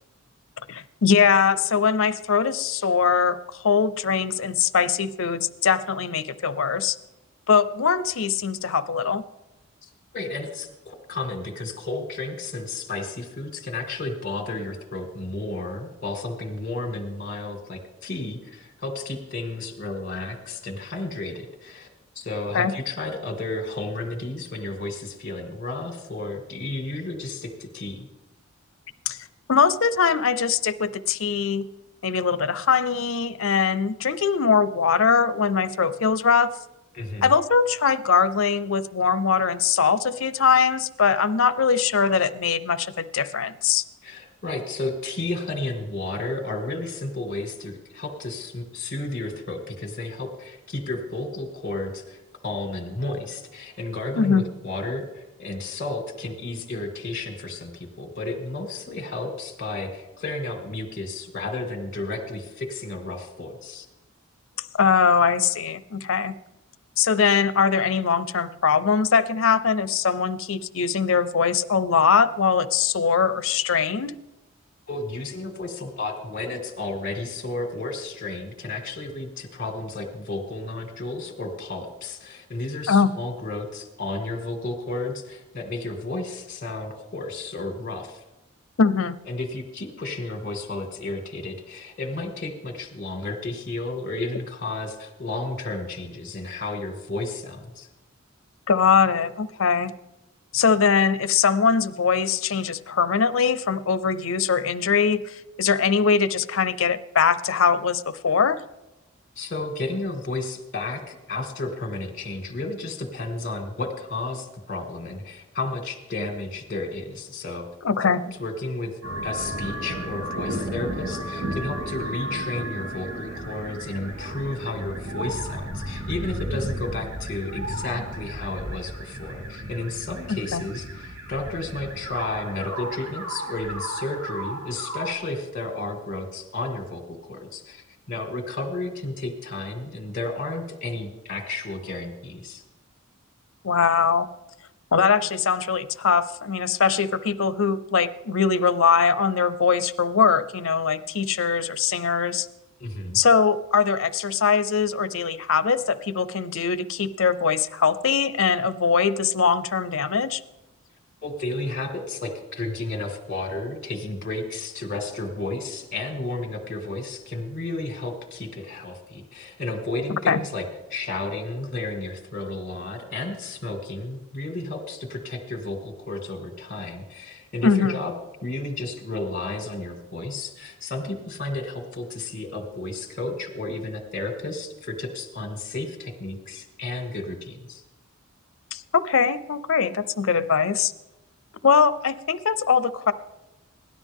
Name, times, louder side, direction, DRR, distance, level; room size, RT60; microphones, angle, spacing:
voice 1, 0.7-7.0 7.5-9.2 22.5-22.7 29.1-29.2 29.5-31.7 32.0-36.6 37.2-43.8 54.2-54.4 64.7-66.3 67.0-74.2 82.9-83.1 88.8-89.2 98.7-99.9 100.5-108.6 117.8-118.2 130.3-130.6 143.6-144.3 144.9-152.5 153.1-160.4 170.3-170.4 177.6-178.0 188.7-190.9 191.6-193.1, left 6 dB, 80° left, 16 dB, 0.6 m, -21 dB
voice 2, 9.8-21.9 22.2-28.1 36.9-37.3 44.0-63.9 74.9-88.2 89.3-97.9 109.4-117.7 118.0-142.6 152.8-153.2 161.2-170.6 170.9-178.1 178.4-187.8, left 2 dB, 40° left, 3 dB, 2.0 m, -32 dB
sound 1, 119.0-135.1, right 1 dB, 80° right, 2.6 m, -33 dB
17.5 x 12.0 x 3.6 m, 0.99 s
head